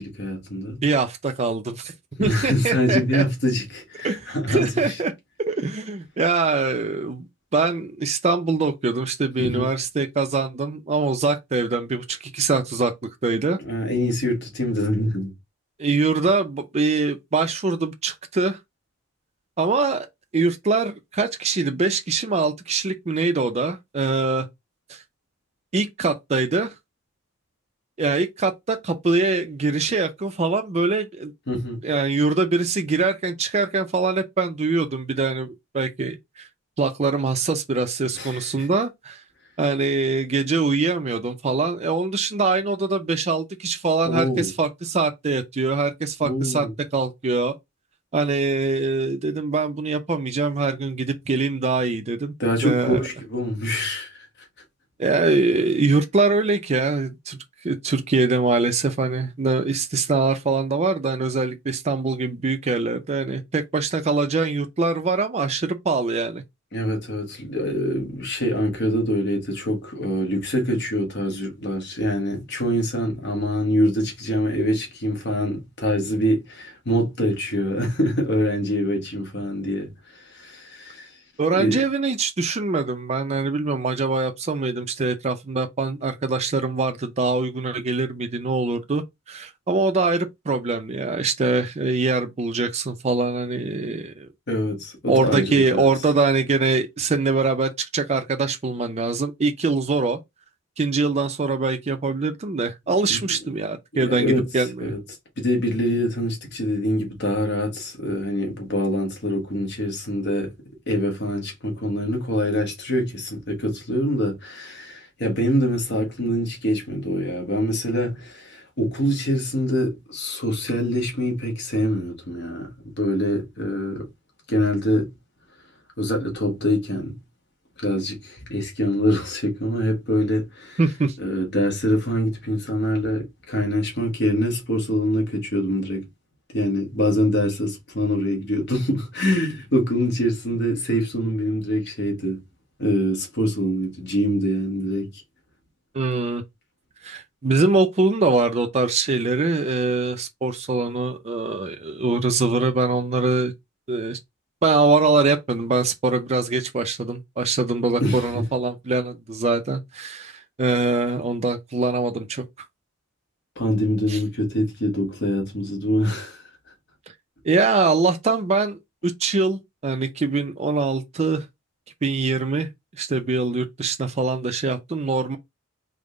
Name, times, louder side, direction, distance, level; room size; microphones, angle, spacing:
voice 1, 0.0-0.8 2.2-5.0 9.4-9.7 13.6-15.3 31.5-31.9 38.1-38.7 44.0-44.5 46.2-46.7 52.4-54.5 66.7-81.1 81.6-81.8 94.5-95.9 103.1-103.3 103.9-104.4 104.8-105.0 105.4-110.5 110.9-124.1 124.5-125.1 126.0-127.2 127.8-130.8 131.2-136.1 136.5-142.4 142.8-145.1 158.0-158.5 163.6-166.4, equal, 55° left, 1.1 m, -24 dB
voice 2, 0.8-1.9 2.2-3.2 4.0-5.1 5.5-7.3 7.5-12.9 13.2-13.6 15.8-18.6 19.6-20.1 20.3-24.5 24.9-25.0 25.7-26.7 28.0-31.3 31.8-36.5 36.8-39.2 39.6-46.7 46.9-47.5 48.1-52.3 52.6-53.0 55.0-57.4 57.6-66.4 81.4-94.3 95.1-100.2 100.8-104.9 130.8-131.1 145.9-146.4 147.0-153.5 153.9-154.2 154.6-160.3 160.6-162.5 164.1-164.2 167.4-171.4 172.0-172.7 173.0-175.4, right 3 dB, 30° right, 0.5 m, -23 dB
3.6 x 2.1 x 3.6 m
head